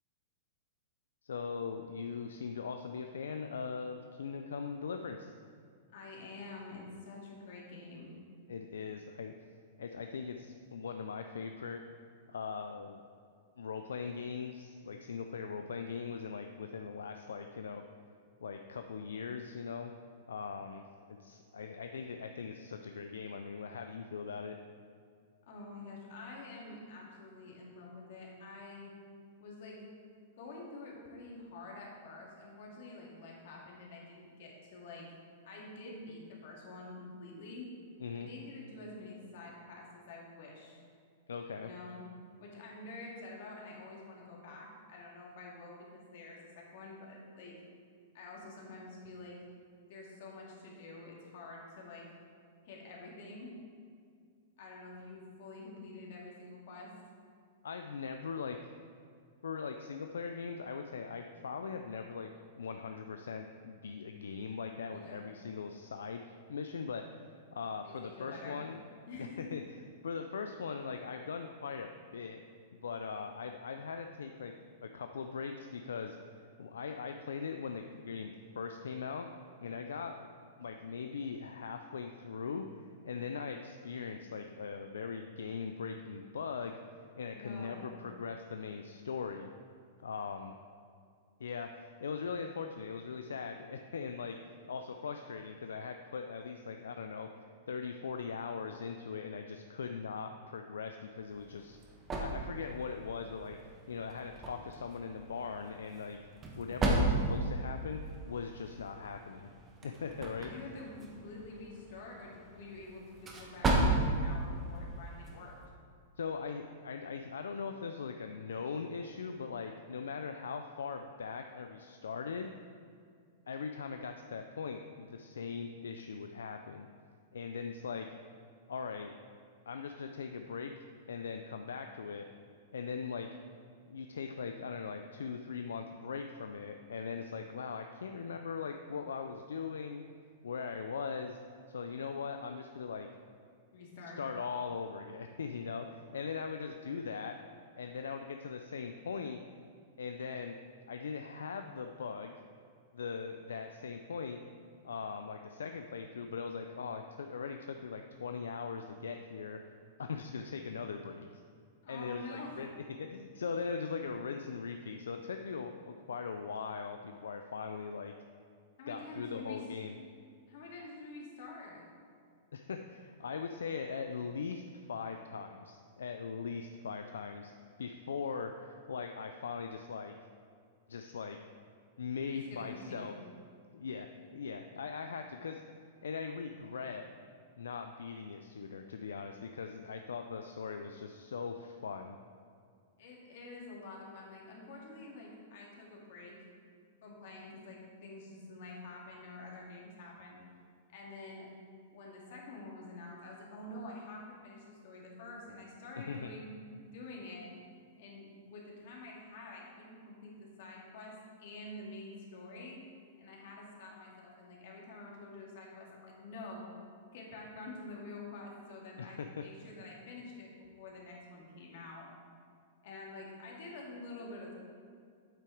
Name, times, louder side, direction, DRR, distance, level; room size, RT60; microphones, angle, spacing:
voice 1, 1.2-5.3 8.5-9.3 9.8-11.8 12.3-13.0 13.6-17.8 18.4-19.9 20.3-24.6 38.0-38.3 41.3-41.7 57.6-58.6 59.4-62.3 62.6-67.2 67.5-68.8 69.2-69.6 70.0-72.4 72.7-74.5 74.8-76.2 76.6-79.3 79.6-80.3 80.6-86.8 87.2-89.5 90.0-90.5 91.4-94.4 94.7-97.3 97.7-101.8 102.2-103.6 103.9-106.2 106.6-109.5 109.8-110.5 116.2-122.5 123.5-126.9 127.3-128.1 128.7-129.1 129.7-130.8 131.1-132.2 132.7-133.3 133.8-140.0 140.4-141.4 141.7-143.1 144.2-147.4 147.8-149.4 150.0-150.6 150.9-152.3 152.9-154.4 154.8-159.6 160.0-161.2 161.9-162.7 163.1-168.1 168.9-170.0 172.5-174.6 174.9-177.5 177.8-180.1 180.9-181.4 182.0-183.1 183.7-184.1 184.3-185.6 186.0-187.0 187.6-192.2 206.1-206.3 219.0-219.4, left 6 dB, 85° left, 6 dB, 0.4 m, -40 dB
voice 2, 5.9-8.1 25.5-28.9 29.4-29.8 30.4-35.1 35.4-37.7 38.2-40.8 41.6-42.0 42.4-47.6 48.1-49.4 49.9-52.1 52.7-53.5 54.6-56.9 64.9-65.3 67.8-68.6 69.1-69.6 87.3-88.0 110.4-115.6 143.7-144.2 161.8-162.6 168.8-169.7 170.5-171.8 182.3-183.2 193.0-196.4 197.0-200.4 200.9-201.5 201.9-206.6 206.8-207.5 208.0-212.8 213.2-216.6 217.1-222.1 222.8-224.5, left 3 dB, 65° left, -2 dB, 2.1 m, -48 dB
sound 1, 101.2-115.7, right 2 dB, 20° right, 1.3 m, -36 dB
8.5 x 6.0 x 4.6 m, 2.2 s
hypercardioid pair, 120°, 0 cm